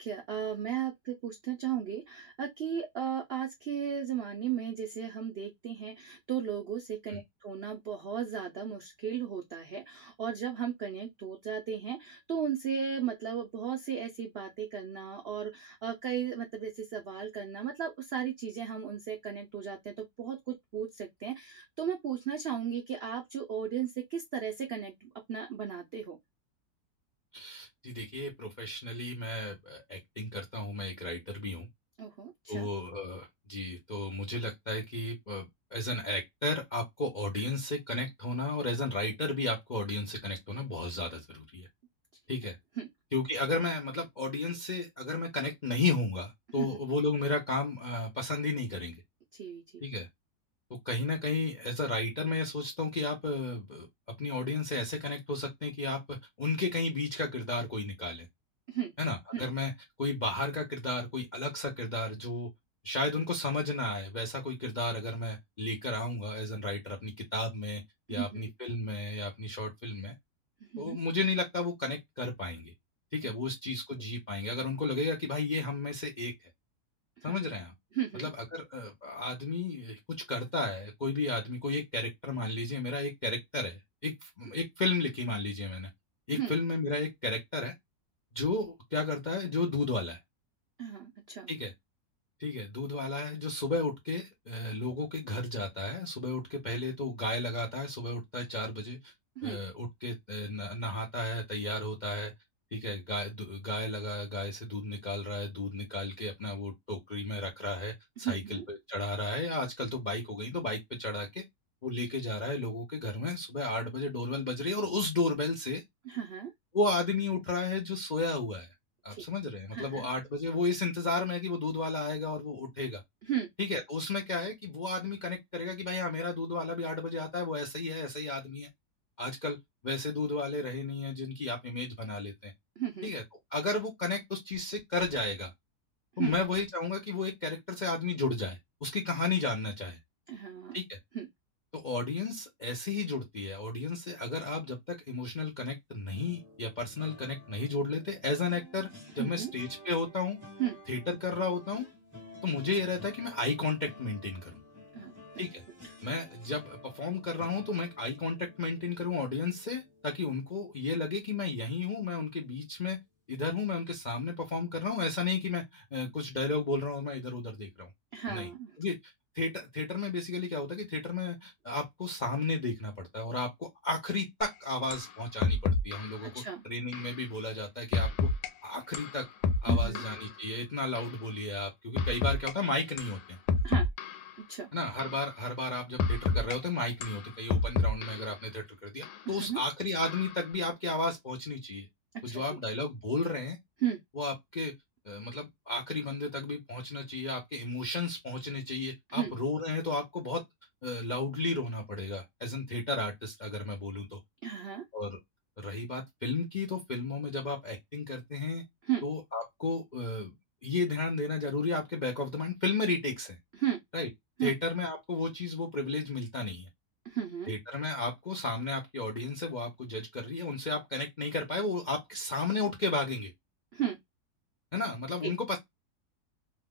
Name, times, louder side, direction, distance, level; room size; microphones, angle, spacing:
voice 1, 0.0-26.2 32.0-32.7 42.8-42.9 46.6-46.8 49.3-49.8 58.7-58.9 59.3-59.4 68.1-68.4 70.7-71.0 73.2-73.3 77.2-77.5 77.9-78.3 86.3-86.5 90.8-91.5 99.4-99.6 108.2-108.6 116.0-116.5 119.1-119.2 119.7-120.1 123.2-123.5 132.8-133.1 136.2-136.3 140.3-140.8 141.1-141.3 149.2-149.5 150.6-150.8 154.9-155.4 168.1-168.7 176.2-176.6 179.7-180.0 183.6-183.9 184.5-184.7 189.3-189.6 192.2-192.6 193.8-194.0 199.1-199.3 204.4-204.8 208.8-209.0 213.6-213.8 214.4-214.5 217.0-217.5 223.7-224.0 225.2-225.3, right 9 dB, 85° right, 0.5 m, -35 dB
voice 2, 27.3-31.7 32.5-41.7 42.3-42.6 43.1-49.0 49.8-50.1 50.7-53.9 54.2-58.3 59.0-59.7 60.0-62.5 62.8-67.8 68.1-70.1 70.8-72.7 73.1-76.3 77.2-77.7 78.2-85.9 86.3-87.7 88.3-90.2 91.5-91.7 92.4-99.1 99.4-102.3 102.7-111.4 111.8-115.8 116.7-118.7 119.0-123.0 123.6-128.7 129.2-129.6 129.8-132.5 133.0-133.2 133.5-135.5 136.2-140.0 140.7-141.0 141.7-148.9 149.2-150.4 150.9-151.9 152.4-154.6 155.4-155.6 156.0-163.0 163.3-167.9 168.3-168.5 168.8-178.3 178.6-179.3 179.6-183.4 184.7-191.9 192.2-193.6 194.2-194.7 195.0-200.4 200.8-204.2 204.9-205.2 205.6-208.6 209.0-210.3 210.6-213.4 213.9-214.1 214.4-216.7 217.5-223.3 224.7-225.6, left 3 dB, 60° left, 0.4 m, -33 dB
sound 1, 146.1-161.2 161.6-161.9 162.2-162.4, left 1 dB, 10° right, 1.1 m, -52 dB
sound 2, 174.4-174.5 174.9-175.1 175.4-176.2 176.9-177.1 177.9-178.5 178.9-180.3 181.0-181.1 182.0-182.5 183.0-183.2 183.5-184.3 185.0-185.2 186.0-186.6 187.0-188.3 189.0-189.2 190.0-190.4, left 4 dB, 80° left, 1.2 m, -29 dB
2.9 x 2.2 x 3.5 m
omnidirectional pair, 1.8 m